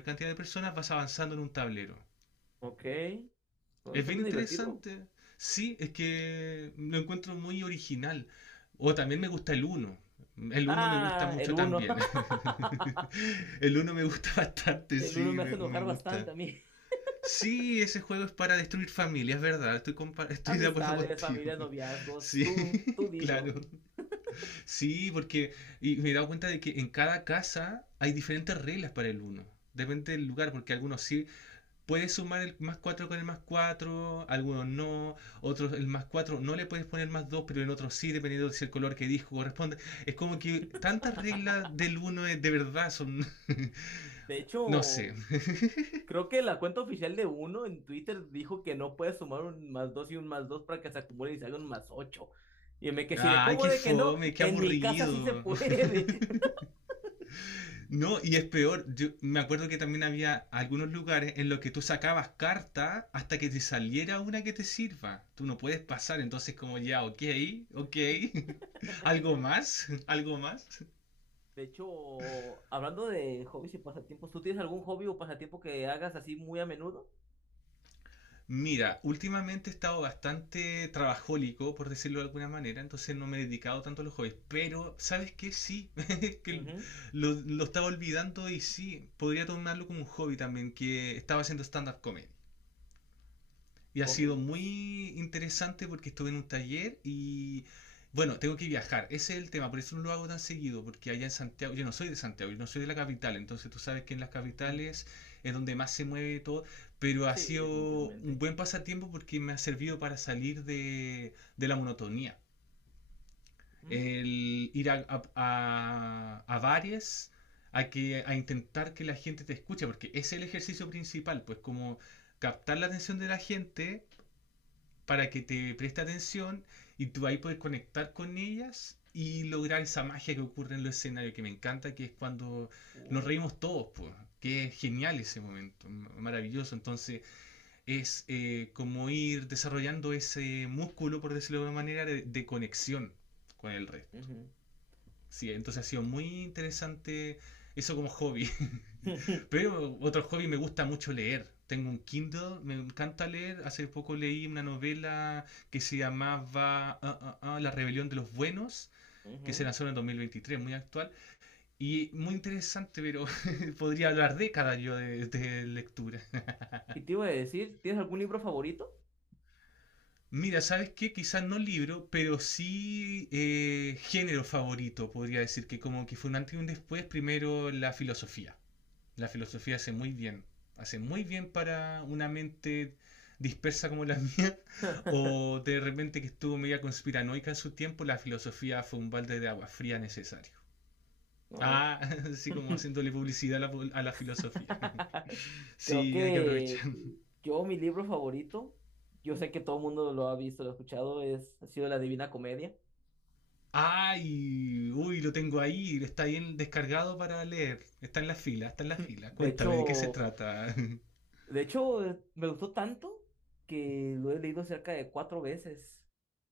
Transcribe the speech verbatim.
cantidad de personas, vas avanzando en un tablero. Ok. Oh, es bien interesante. Divertido. Sí, es que lo encuentro muy original. O también me gusta el uno. El uno ah, me gusta mucho también. El uno me gusta bastante. El uno sí, me hace enojar bastante a mí. Sí, ese juego es para destruir familias, ¿verdad? Estoy, estoy de acuerdo contigo. Familias, noviazgos, sí, tú, tú claro. Sí, porque y me he dado cuenta de que en cada casa hay diferentes reglas para el uno. Depende del lugar, porque algunos sí puedes sumar el más cuatro con el más cuatro, algunos no, otros el más cuatro no le puedes poner más dos, pero en otros sí, dependiendo de si el color que dijo corresponde. Es como que tantas reglas del uno de verdad son... De hecho, no sé. Creo que la cuenta oficial de uno en Twitter dijo que no puedes sumar un más dos y un más dos para que se acumulen y se haga un más ocho. Y me quedé ah, como de que no, qué en mi casa sí se puede. No, y es peor, yo me acuerdo que también había algunos lugares en los que tú sacabas carta hasta que te saliera una que te sirva. Tú no puedes pasar, entonces como ya, ok, ok, algo más, algo más. De hecho, hablando de hobbies y pasatiempos, ¿tú tienes algún hobby o pasatiempo que hagas así muy a menudo? Mira, últimamente he estado bastante trabajólico, por decirlo de alguna manera, entonces no me he dedicado tanto a los hobbies, pero ¿sabes qué? Sí, que uh-huh. lo, lo estaba olvidando y sí, podría tomarlo como un hobby también, que estaba haciendo stand-up comedy. Y ha okay. sido muy interesante porque estuve en un taller y... Bueno, tengo que viajar, ese es el tema, por eso no lo hago tan seguido, porque allá en Santiago, yo no soy de Santiago, yo no soy de la capital, entonces tú sabes que en las capitales es donde más se mueve todo, pero ha sí, sido un buen pasatiempo porque me ha servido para salir de, de la monotonía. Mm. El ir a, a, a, a bares, a, que, a intentar que la gente te escuche, porque ese es el ejercicio principal, pues como captar la atención de la gente para que te preste atención y tú ahí puedes conectar con ellas y lograr esa magia que ocurre en los escenarios, que me encanta, que es cuando nos reímos todos, pues, que es genial ese momento, maravilloso. Entonces es eh, como ir desarrollando ese músculo, por decirlo de alguna manera, de, de conexión con el resto. Uh-huh. Sí, entonces ha sido muy interesante eso como hobby. Pero otro hobby, me gusta mucho leer. Tengo un Kindle, me encanta leer. Hace poco leí una novela que se llamaba uh, uh, uh, La Rebelión de los Buenos, uh-huh. que se lanzó en el dos mil veintitrés, muy actual. Y muy interesante, pero podría hablar décadas yo de, de lectura. ¿Y te iba a decir, tienes algún libro favorito? Mira, ¿sabes qué? Quizás no libro, pero sí eh, género favorito, podría decir, que como que fue un antes y un después. Primero la filosofía. La filosofía hace muy bien, hace muy bien para una mente dispersa como la mía, o de repente que estuvo media conspiranoica en su tiempo. La filosofía fue un balde de agua fría necesario. Oh. Ah, así como haciéndole publicidad a la, a la filosofía. Sí, que hay que aprovechar. Yo, mi libro favorito, yo sé que todo el mundo lo ha visto, lo ha escuchado, es, ha sido La Divina Comedia. Ay, uy, lo tengo ahí, está bien descargado para leer, está en la fila, está en la fila. Cuéntame de, hecho, de qué se trata. De hecho, me gustó tanto que lo he leído cerca de cuatro veces.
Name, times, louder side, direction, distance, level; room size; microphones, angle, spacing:
voice 1, 0.0-2.0 3.9-10.0 10.4-12.5 13.1-16.3 17.2-21.4 21.8-23.8 24.3-29.5 29.7-31.6 31.9-44.3 44.7-46.1 53.1-56.2 57.3-70.9 72.2-72.5 78.5-92.3 93.9-112.3 113.9-117.3 117.7-124.0 125.1-137.6 137.9-143.1 143.6-144.0 145.3-159.2 159.5-167.0 170.3-178.5 179.2-180.4 180.8-190.5 191.6-194.5 195.3-196.9 203.7-211.0, left 4 dB, 60° left, 0.5 m, -35 dB
voice 2, 2.6-3.3 3.9-4.8 10.7-13.1 13.3-13.5 15.0-16.6 16.9-17.0 20.5-23.5 24.0-24.2 44.3-45.0 46.1-52.3 52.8-56.5 71.6-77.0 86.5-86.9 94.1-94.3 104.6-104.8 107.4-108.2 113.8-114.1 132.9-133.3 144.1-144.5 149.1-149.5 159.2-159.7 166.9-168.9 184.8-185.3 191.5-191.8 192.5-192.8 194.1-194.2 194.7-195.6 195.9-197.2 197.4-198.7 199.2-201.4 201.7-202.7 209.0-209.1 209.4-210.3 211.5-213.2 213.7-215.8, right 1 dB, 10° right, 0.3 m, -36 dB
3.0 x 2.8 x 2.6 m
head